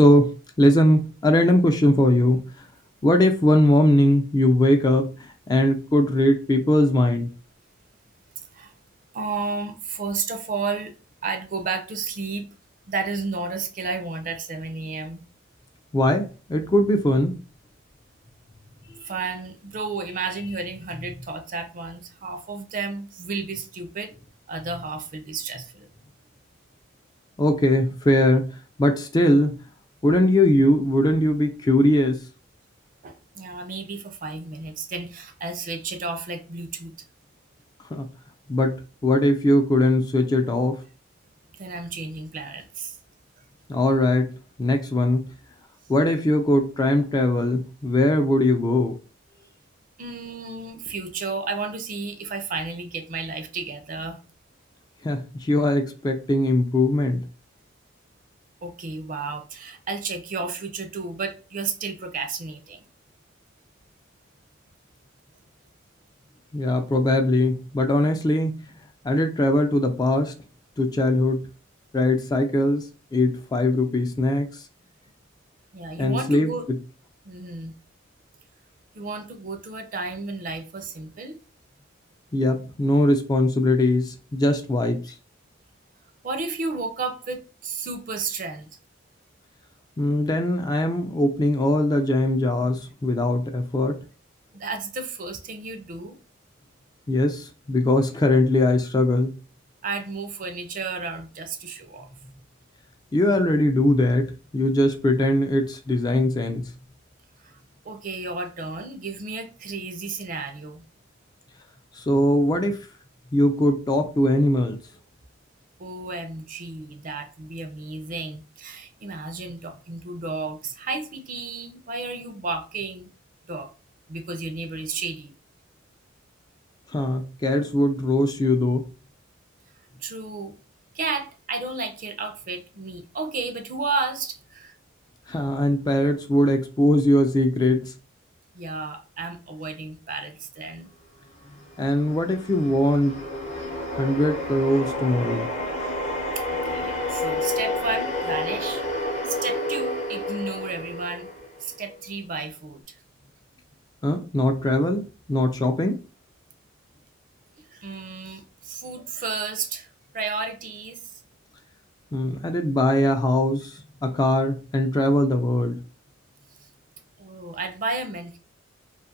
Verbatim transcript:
So, listen, a random question for you. What if one morning you wake up and could read people's mind? Um, first of all, I'd go back to sleep. That is not a skill I want at seven a m. Why? It could be fun. Fun. Bro, imagine hearing one hundred thoughts at once. Half of them will be stupid, other half will be stressful. Okay, fair. But still, wouldn't you, you wouldn't you be curious? Yeah, maybe for five minutes. Then I'll switch it off like Bluetooth. But what if you couldn't switch it off? Then I'm changing planets. Alright, next one. What if you could time travel? Where would you go? Mm, future. I want to see if I finally get my life together. You are expecting improvement. Okay, wow. I'll check your future too, but you're still procrastinating. Yeah, probably. But honestly, I did travel to the past, to childhood, ride cycles, eat five rupee snacks, Yeah, you and want to sleep go. with. Mhm. You want to go to a time when life was simple? Yep, no responsibilities, just vibes. What if you woke up with super strength? Mm, then I am opening all the jam jars without effort. That's the first thing you do. Yes, because currently I struggle. I'd move furniture around just to show off. You already do that, you just pretend it's design sense. Okay, your turn. Give me a crazy scenario. So, what if you could talk to animals? O M G, that would be amazing. Imagine talking to dogs. Hi, sweetie. Why are you barking? Dog. Because your neighbor is shady. Huh, cats would roast you though. True. Cat, I don't like your outfit. Me. Okay, but who asked? And parrots would expose your secrets. Yeah, I'm avoiding parrots then. And what if you won one hundred crores tomorrow? Okay, so step one, vanish. Step two, ignore everyone. Step three, buy food. Huh? Not travel? Not shopping? Mm, food first, priorities. Hmm, I did buy a house, a car, and travel the world. Oh, I'd buy a mental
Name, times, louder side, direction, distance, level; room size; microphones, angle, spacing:
voice 1, 0.0-2.5 3.0-7.3 15.9-17.4 27.4-29.6 30.0-32.2 37.9-38.1 38.5-40.8 43.7-44.3 44.6-45.3 45.9-49.0 55.0-57.2 66.5-68.6 69.0-70.4 70.8-71.5 71.9-72.8 73.1-74.5 76.0-76.8 82.3-85.0 90.0-94.0 97.1-99.4 103.1-106.7 112.0-112.9 113.3-114.8 126.9-128.9 135.3-137.9 141.8-143.2 143.9-145.5 154.0-156.0 162.1-163.7 164.0-165.8, left 1 dB, 20° left, 0.3 m, -21 dB
voice 2, 9.1-10.9 11.2-12.5 12.9-15.2 19.0-24.1 24.5-25.9 33.0-36.9 41.5-43.0 50.0-54.2 58.6-62.9 75.7-76.6 77.2-77.8 78.9-81.4 86.2-88.8 94.5-96.2 99.8-102.1 107.4-107.6 107.8-110.9 115.8-123.1 123.4-123.7 124.1-125.3 130.0-130.6 130.9-134.7 138.5-140.9 146.4-148.8 149.3-151.3 151.6-153.0 157.7-159.9 160.1-161.2 167.2-168.4, right 4 dB, 45° right, 0.5 m, -32 dB
sound 1, 141.6-152.0, left 1 dB, 40° left, 0.7 m, -30 dB
2.5 x 2.3 x 2.7 m
head